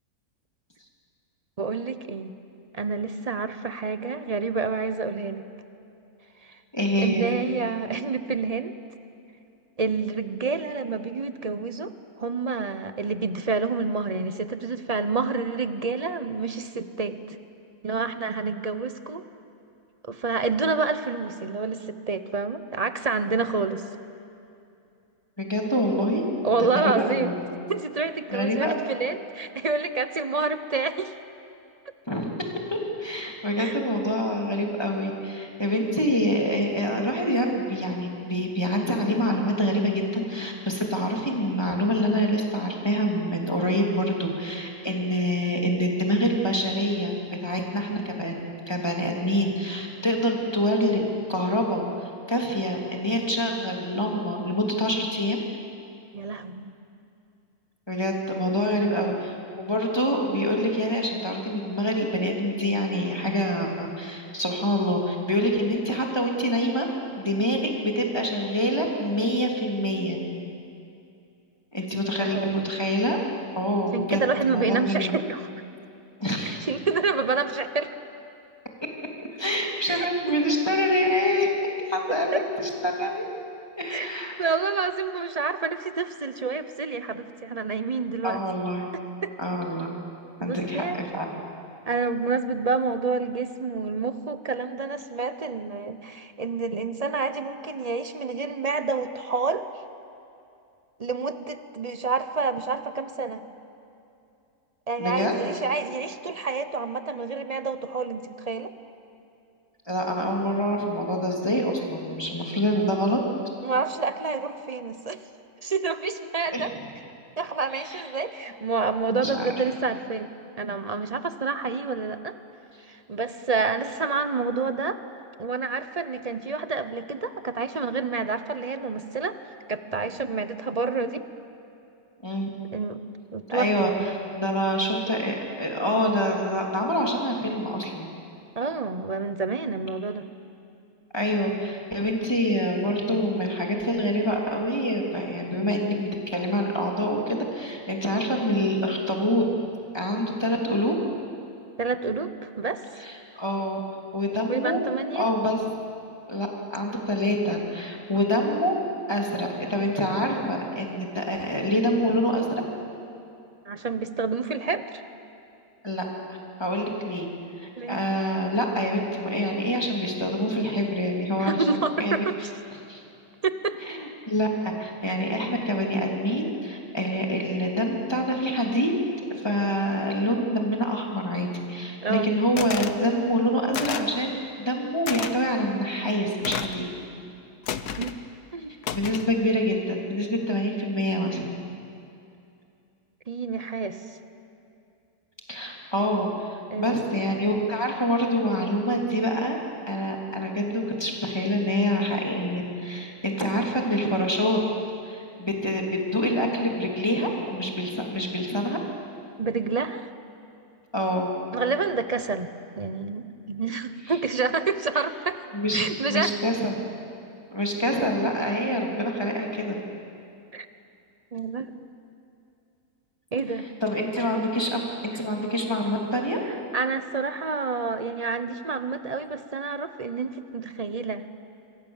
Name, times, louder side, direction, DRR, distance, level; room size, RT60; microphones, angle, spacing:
voice 1, 1.6-2.3 2.7-5.4 7.0-8.8 9.8-11.9 12.2-17.4 17.8-19.2 20.1-23.8 26.4-27.3 27.7-31.1 33.6-33.8 56.1-56.7 58.6-59.1 71.9-72.7 73.9-75.5 76.7-77.9 79.9-80.1 82.3-82.4 83.9-84.1 84.4-88.4 89.2-89.3 90.4-91.0 91.9-99.7 101.0-103.5 104.9-108.7 113.6-115.2 115.6-116.7 117.4-120.3 120.6-122.3 122.9-125.0 125.4-129.4 129.7-131.2 132.7-133.0 133.3-133.7 138.6-140.3 151.8-152.8 154.5-155.3 163.7-165.0 167.8-168.0 171.4-172.5 173.4-173.8 175.1-175.3 182.0-182.3 188.0-188.1 188.5-188.7 193.3-194.2 196.7-197.0 209.4-210.1 211.5-215.5 215.7-216.3 220.5-220.7 221.3-221.9 223.3-223.7 226.5-231.3, right 4 dB, 30° right, 11 dB, 0.8 m, -28 dB
voice 2, 6.7-7.3 25.4-26.2 26.6-27.4 28.3-28.7 32.1-32.4 33.0-48.4 48.7-51.0 51.3-55.4 57.9-66.8 67.2-70.2 71.7-73.2 73.6-75.1 76.2-76.7 79.4-81.5 81.9-83.2 83.8-84.4 88.2-88.8 89.4-89.9 90.4-90.8 91.1-91.3 105.0-105.3 109.9-113.2 116.5-116.7 117.7-118.0 119.1-119.5 132.2-132.5 133.5-133.9 134.4-138.1 141.1-149.4 149.9-151.0 153.0-153.8 154.1-154.8 155.1-155.6 156.2-158.7 159.1-162.6 165.8-166.0 166.6-167.2 167.6-171.7 172.0-172.2 172.9-173.0 173.9-178.9 179.3-186.9 188.9-191.4 195.5-199.6 199.9-204.6 205.1-208.8 210.9-211.3 215.5-215.8 216.1-216.8 217.5-219.7 223.8-226.4, equal, 15° left, 0 dB, 2.9 m, -26 dB
sound 1, 182.6-183.0 183.7-184.1 185.1-185.3 186.4-186.8 187.7-188.2 188.8-189.3, left 8 dB, 90° left, 1.5 m, -31 dB
27.5 x 24.0 x 7.3 m, 2.6 s
omnidirectional pair, 1.6 m